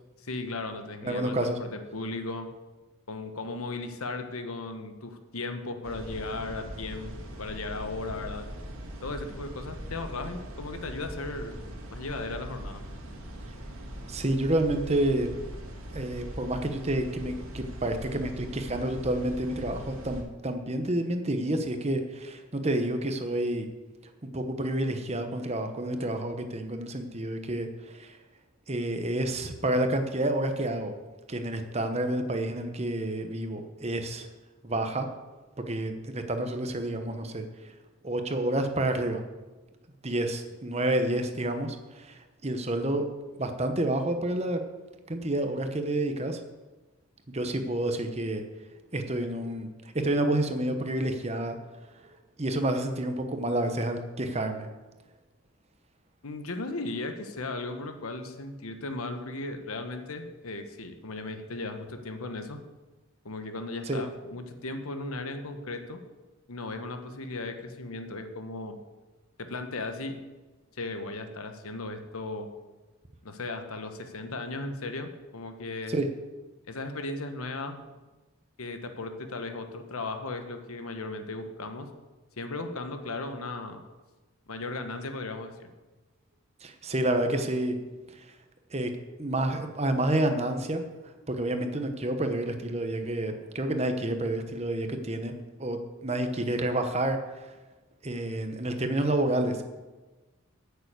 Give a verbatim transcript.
Sí, claro, la en tecnología algunos para el casos. transporte público, con cómo movilizarte, con tus tiempos para llegar a tiempo, para llegar a hora, ¿verdad? Todo ese tipo de cosas te ahorras y como que te ayuda a ser más llevadera la jornada. Sí, yo realmente, eh, por más que yo te, que me, que parezca que me estoy quejando totalmente de mi trabajo, tam- también te mentiría si es que no te digo que soy un poco privilegiado con el trabajo, con el trabajo que tengo, en el sentido de que eh, es para la cantidad de horas que hago, que en el estándar del país en el que vivo es baja, porque el estándar suele ser, digamos, no sé, ocho horas para arriba, diez nueve diez digamos, y el sueldo bastante bajo para la cantidad de horas que le dedicas. Yo sí puedo decir que estoy en, un, estoy en una posición medio privilegiada y eso me hace sentir un poco mal a veces al quejarme. Mm, Yo no diría que sea algo por lo cual sentirte mal, porque realmente, eh, sí, como ya me dijiste, llevas mucho tiempo en eso, como que cuando ya Sí, estás mucho tiempo en un área en concreto, no ves una posibilidad de crecimiento, es como te planteas así, che, voy a estar haciendo esto, no sé, hasta los sesenta años en serio, como que sí, esas experiencias nuevas que te aporte tal vez otro trabajo es lo que mayormente buscamos, siempre buscando, claro, una mayor ganancia, podríamos decir. sí, la verdad que sí. Eh, más, además de ganancia, porque obviamente no quiero perder el estilo de vida que, creo que nadie quiere perder el estilo de vida que tiene, o nadie quiere rebajar eh, en el términos laborales.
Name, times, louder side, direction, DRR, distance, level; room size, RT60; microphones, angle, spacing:
voice 1, 0.2-2.5 3.1-8.5 9.0-11.6 11.9-12.8 56.2-62.6 63.2-66.0 66.5-68.8 69.4-70.1 70.7-72.5 73.2-75.9 76.7-78.0 78.6-81.9 82.4-83.8 84.5-85.7, left 2 dB, 90° left, 7 dB, 1.1 m, -36 dB
voice 2, 1.0-1.6 14.1-15.3 15.9-23.7 24.3-28.1 28.7-30.9 31.3-34.3 34.6-35.1 35.7-37.4 38.0-39.2 40.0-43.1 43.4-44.6 45.1-46.4 47.3-48.4 48.9-49.7 50.0-51.6 52.4-54.7 63.9-64.0 75.9-76.1 86.6-87.7 88.7-88.9 89.2-90.8 91.3-95.3 95.6-97.2 98.0-99.6, right 1 dB, 30° right, 6 dB, 0.9 m, -29 dB
sound 1, 5.8-20.2, equal, 85° right, 2.0 m, -41 dB
9.3 x 6.8 x 8.1 m, 1.2 s
head